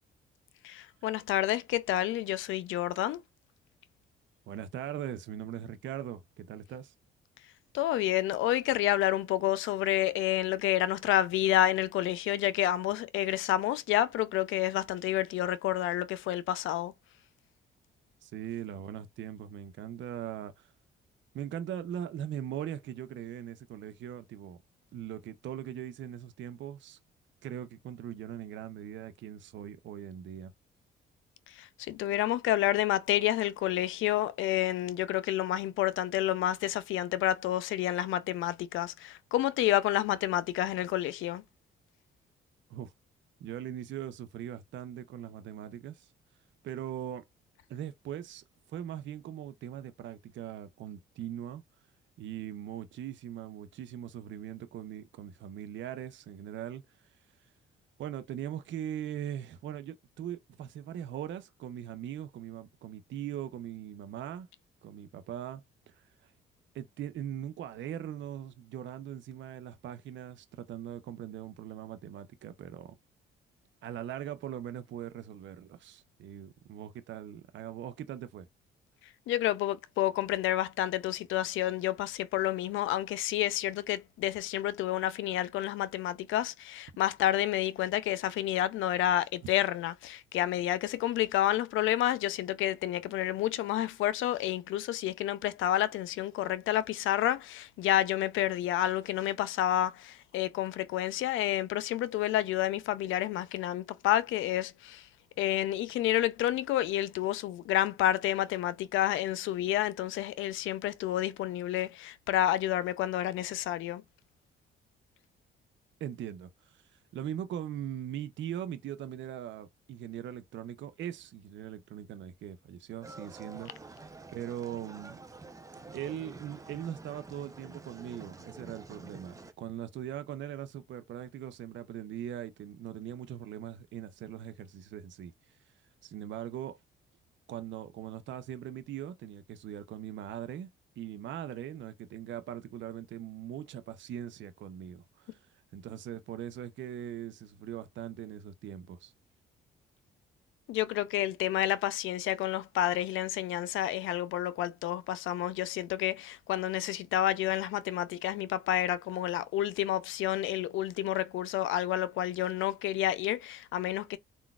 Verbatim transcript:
Buenas tardes, ¿qué tal? Yo soy Jordan. Buenas tardes, mi nombre es Ricardo. ¿Qué tal estás? Todo bien, hoy querría hablar un poco sobre eh, lo que era nuestra vida en el colegio, ya que ambos egresamos ya, pero creo que es bastante divertido recordar lo que fue el pasado. Sí, los buenos tiempos. Me encanta, me encantan la- las memorias que yo creé en ese colegio, tipo, lo que, todo lo que yo hice en esos tiempos, creo que contribuyeron en gran medida a quién soy hoy en día. Si tuviéramos que hablar de materias del colegio, em, yo creo que lo más importante, lo más desafiante para todos serían las matemáticas. ¿Cómo te iba con las matemáticas en el colegio? Uf, yo al inicio sufrí bastante con las matemáticas, pero después fue más bien como tema de práctica continua y muchísima, muchísimo sufrimiento con mi- con mis familiares en general. Bueno, teníamos que, bueno, yo tuve, pasé varias horas con mis amigos, con mi, ma- con mi tío, con mi mamá, con mi papá, en, tie- en un cuaderno, llorando encima de las páginas, tratando de comprender un problema matemática, pero a la larga por lo menos pude resolverlos. ¿Y vos qué tal? ¿A vos qué tal te fue? Yo creo que puedo, puedo comprender bastante tu situación. Yo pasé por lo mismo, aunque sí es cierto que desde siempre tuve una afinidad con las matemáticas. Más tarde me di cuenta que esa afinidad no era eterna, que a medida que se complicaban los problemas, yo siento que tenía que poner mucho más esfuerzo e incluso si es que no prestaba la atención correcta a la pizarra, ya yo me perdía, algo que no me pasaba eh, con frecuencia, eh, pero siempre tuve la ayuda de mis familiares, más que nada mi papá, que es en ingeniero electrónico y él tuvo su gran parte de matemáticas en su vida, entonces él siempre estuvo disponible para ayudarme cuando era necesario. Entiendo. Lo mismo con mi tío, mi tío también era ingeniero electrónico, es ingeniero electrónico, no es que falleció, sigue siendo, pero mm, él, él no estaba todo el tiempo conmigo, ese era el problema. Cuando estudiaba con él era súper práctico, siempre aprendía y ten- no tenía muchos problemas en hacer los ejercicios en sí. Sin embargo, cuando, como no estaba siempre mi tío, tenía que estudiar con mi madre y mi madre no es que tenga particularmente mucha paciencia conmigo. Entonces, por eso es que se sufrió bastante en esos tiempos. Yo creo que el tema de la paciencia con los padres y la enseñanza es algo por lo cual todos pasamos. Yo siento que cuando necesitaba ayuda en las matemáticas, mi papá era como la última opción, el último recurso, algo a lo cual yo no quería ir, a menos que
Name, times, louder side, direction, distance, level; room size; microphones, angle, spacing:
voice 1, 0.6-3.2 7.7-16.9 31.5-41.4 79.3-105.1 105.4-114.0 150.7-164.2, left 13 dB, 80° left, 0.4 m, -29 dB
voice 2, 4.5-6.9 18.2-20.7 21.3-24.6 24.9-27.0 27.4-30.5 42.7-42.9 43.4-46.1 46.6-47.3 47.7-51.6 52.2-57.5 58.0-64.5 64.8-66.3 66.7-73.0 73.8-78.5 116.0-124.0 124.3-125.2 125.9-136.8 137.5-140.7 141.0-149.1, right 10 dB, 70° right, 0.6 m, -40 dB
sound 1, 123.0-129.5, right 3 dB, 15° right, 0.5 m, -48 dB
3.8 x 2.4 x 2.3 m
cardioid pair, 90°, 20 cm